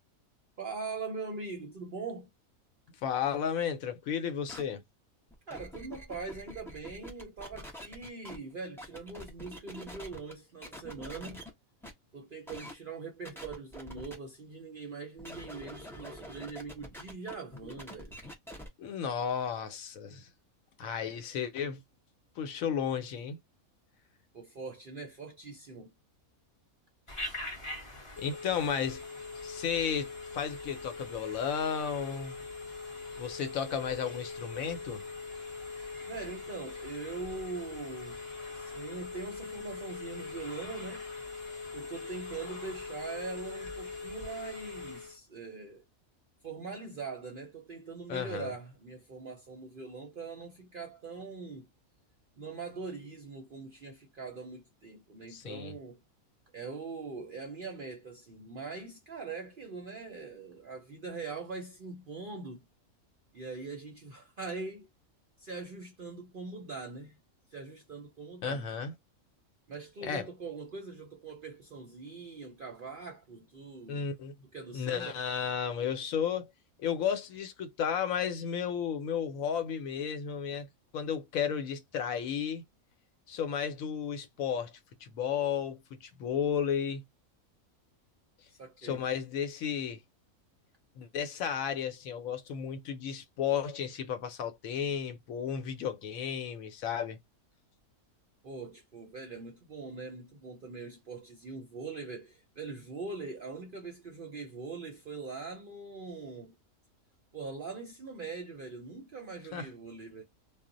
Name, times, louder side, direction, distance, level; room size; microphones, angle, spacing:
voice 1, 0.6-2.3 5.5-11.4 12.1-18.2 24.3-25.9 36.0-38.2 38.5-41.0 41.7-45.8 46.4-51.7 52.4-56.0 56.5-62.6 63.3-64.9 65.4-67.2 67.5-68.7 69.7-74.1 74.5-75.1 88.6-89.0 98.4-106.5 107.3-110.2, right 4 dB, 55° right, 0.6 m, -42 dB
voice 2, 3.0-4.8 18.8-20.3 20.8-21.8 22.4-23.4 28.2-29.0 29.4-32.4 33.2-35.0 48.1-48.5 55.3-55.7 68.4-68.9 70.0-70.3 73.9-74.3 74.7-76.5 76.8-80.7 80.9-82.6 83.3-87.0 88.8-90.0 91.0-97.2 109.5-109.7, left 7 dB, 75° left, 1.0 m, -33 dB
sound 1, 4.5-4.6 5.3-8.4 8.8-10.3 10.6-11.5 11.8-11.9 12.5-12.7 13.2-14.1 15.2-18.7, equal, 5° left, 0.3 m, -45 dB
Telephone, 27.1-45.2, left 3 dB, 30° left, 0.7 m, -42 dB
2.4 x 2.0 x 3.7 m
omnidirectional pair, 1.5 m